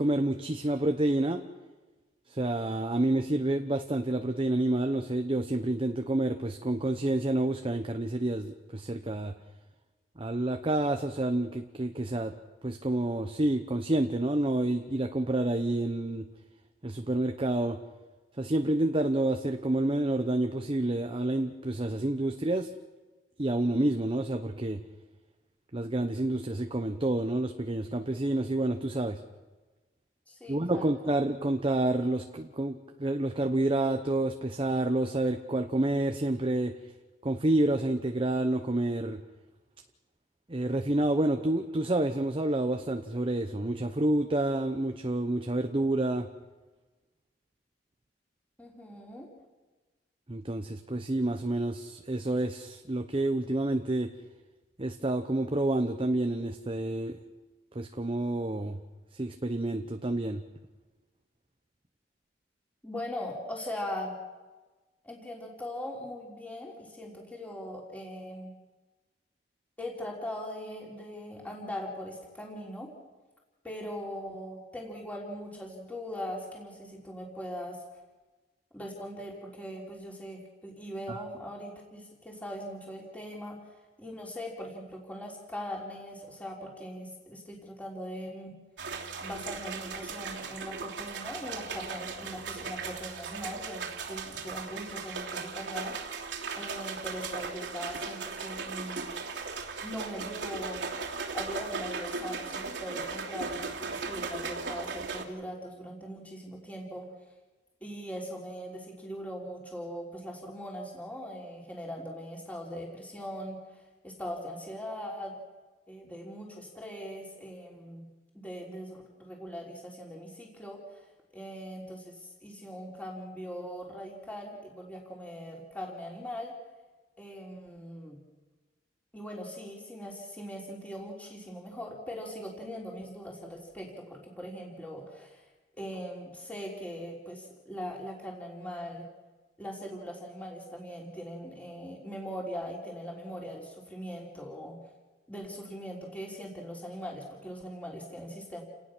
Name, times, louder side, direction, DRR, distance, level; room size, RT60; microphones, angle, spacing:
voice 1, 0.0-1.4 2.3-9.3 10.2-12.4 12.6-16.3 16.8-17.8 18.4-22.7 23.4-24.8 25.7-29.2 30.5-36.7 37.2-39.2 40.5-46.3 50.3-54.1 54.8-57.2 57.7-58.8 59.1-60.4 81.1-81.2, right 1 dB, 30° right, 6 dB, 0.9 m, -29 dB
voice 2, 30.3-30.8 48.6-49.3 62.8-64.2 65.0-68.5 69.8-72.9 73.6-77.8 78.7-83.6 84.0-88.6 89.2-96.2 96.5-99.0 99.8-100.8 101.3-107.1 107.8-115.4 115.9-118.1 118.3-121.0 121.3-126.5 127.2-128.2 129.1-135.4 135.8-139.0 139.6-144.8 145.3-148.6, equal, 10° left, -2 dB, 3.7 m, -40 dB
sound 1, 88.8-105.2, right 4 dB, 80° right, 3.1 m, -37 dB
29.5 x 18.5 x 6.2 m, 1.2 s
head